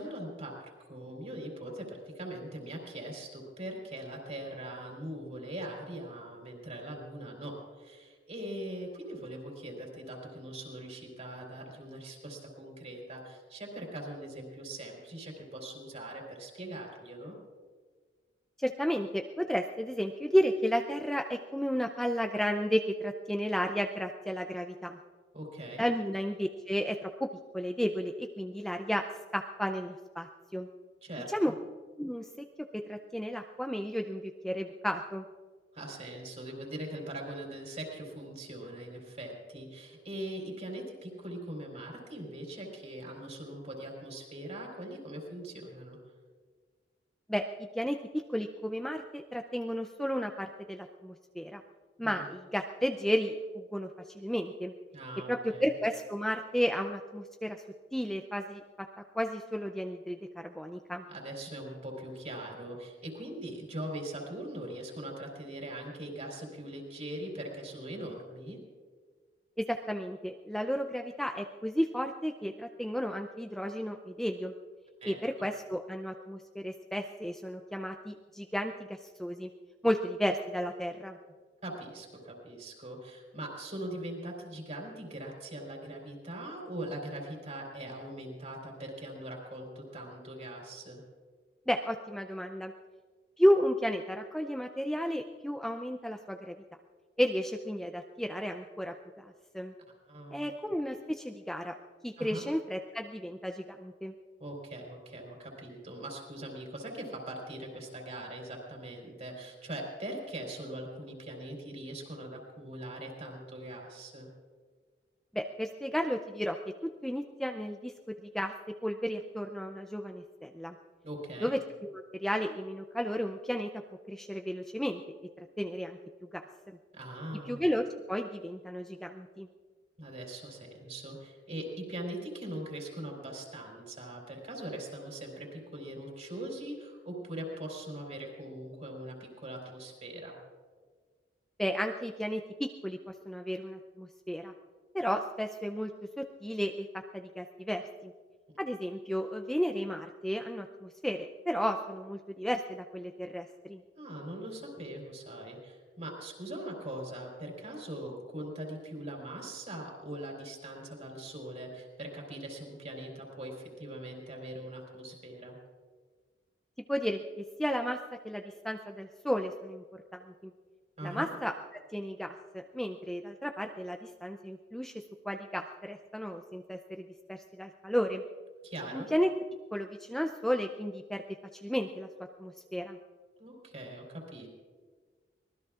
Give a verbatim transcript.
Al parco, mio nipote praticamente mi ha chiesto perché la Terra ha nuvole e aria mentre la Luna no. E quindi volevo chiederti, dato che non sono riuscita a dargli una risposta concreta, c'è per caso un esempio semplice che posso usare per spiegarglielo? Certamente, potresti ad esempio dire che la Terra è come una palla grande che trattiene l'aria grazie alla gravità. Ok, La Luna invece è troppo piccola e debole e quindi l'aria scappa nello spazio. Diciamo certo, come un secchio che trattiene l'acqua meglio di un bicchiere bucato. ha senso. Devo dire che il paragone del secchio funziona, in effetti. E i pianeti piccoli come Marte, invece, che hanno solo un po' di atmosfera, quelli come funzionano? Beh, i pianeti piccoli come Marte trattengono solo una parte dell'atmosfera, ma i Mm. gas leggeri fuggono facilmente e Ah, proprio per ok. questo Marte ha un'atmosfera sottile, fasi- fatta quasi solo di anidride carbonica. Adesso è un po' più chiaro. E quindi Giove e Saturno riescono a trattenere anche i gas più leggeri perché sono enormi? Esattamente, la loro gravità è così forte che trattengono anche idrogeno ed elio e per Ecco, questo hanno atmosfere spesse e sono chiamati giganti gassosi, molto diversi dalla Terra. capisco, capisco. Ma sono diventati giganti grazie alla gravità o la gravità è aumentata perché hanno raccolto tanto gas? Beh, ottima domanda. Più un pianeta raccoglie materiale, più aumenta la sua gravità e riesce quindi ad attirare ancora più gas. È Ah, come una specie di gara, chi cresce in ah. fretta diventa gigante. Okay, okay, ho capito. Ma scusami, cos'è che fa partire questa gara esattamente? Cioè, perché solo alcuni pianeti riescono ad accumulare tanto gas? Beh, per spiegarlo ti dirò che tutto inizia nel disco di gas e polveri attorno a una giovane stella. Dove Okay, c'è più materiale e meno calore, un pianeta può crescere velocemente e trattenere anche più gas. I più ah, veloci poi diventano giganti. adesso ha senso. E i pianeti che non crescono abbastanza, per caso restano sempre piccoli e rocciosi oppure possono avere comunque una piccola atmosfera? Beh, anche i pianeti piccoli possono avere un'atmosfera, però spesso è molto sottile e fatta di gas diversi. Ad esempio, eh, Venere e Marte hanno atmosfere, però sono molto diverse da quelle terrestri. Ah, non lo sapevo, sai. Ma scusa una cosa, per caso conta di più la massa o la distanza dal Sole per capire se un pianeta può effettivamente avere un'atmosfera? Si può dire che sia la massa che la distanza dal Sole sono importanti. La Ah, massa trattiene i gas, mentre d'altra parte la distanza influisce su quali gas restano senza essere dispersi dal calore. Un chiaro? pianeta piccolo vicino al Sole quindi perde facilmente la sua atmosfera. Ok, ho capito.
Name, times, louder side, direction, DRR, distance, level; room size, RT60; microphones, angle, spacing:
voice 1, 0.0-17.4 25.3-25.9 31.0-31.3 35.7-46.0 52.0-52.2 54.9-55.7 61.1-68.6 75.0-75.2 81.6-91.0 100.1-100.5 102.2-102.5 104.4-114.3 121.0-121.6 126.9-127.6 130.0-140.4 154.0-165.6 171.0-171.3 178.6-179.1 183.4-184.5, right 1 dB, 40° right, 0 dB, 4.0 m, -41 dB
voice 2, 18.6-25.0 25.8-29.0 29.3-30.7 31.3-31.5 32.0-32.5 32.9-35.2 47.3-47.4 47.7-51.6 52.0-54.7 55.3-57.6 57.9-58.9 59.1-60.2 60.4-61.0 69.7-74.5 75.0-79.5 79.8-81.2 91.7-92.7 93.4-96.6 97.2-99.7 100.3-101.8 102.0-104.1 115.3-117.9 118.3-118.5 118.8-120.8 121.4-123.7 124.1-125.2 125.6-126.0 126.3-126.4 126.7-126.8 127.5-127.8 128.1-129.5 141.6-144.5 144.9-145.9 146.2-148.1 148.6-153.8 166.9-168.0 168.2-170.5 171.0-171.5 171.9-174.9 175.2-178.2 178.9-179.3 179.7-181.2 181.5-182.1 182.4-183.0, equal, ahead, 4 dB, 0.5 m, -33 dB
24.5 x 19.5 x 2.5 m, 1.5 s
head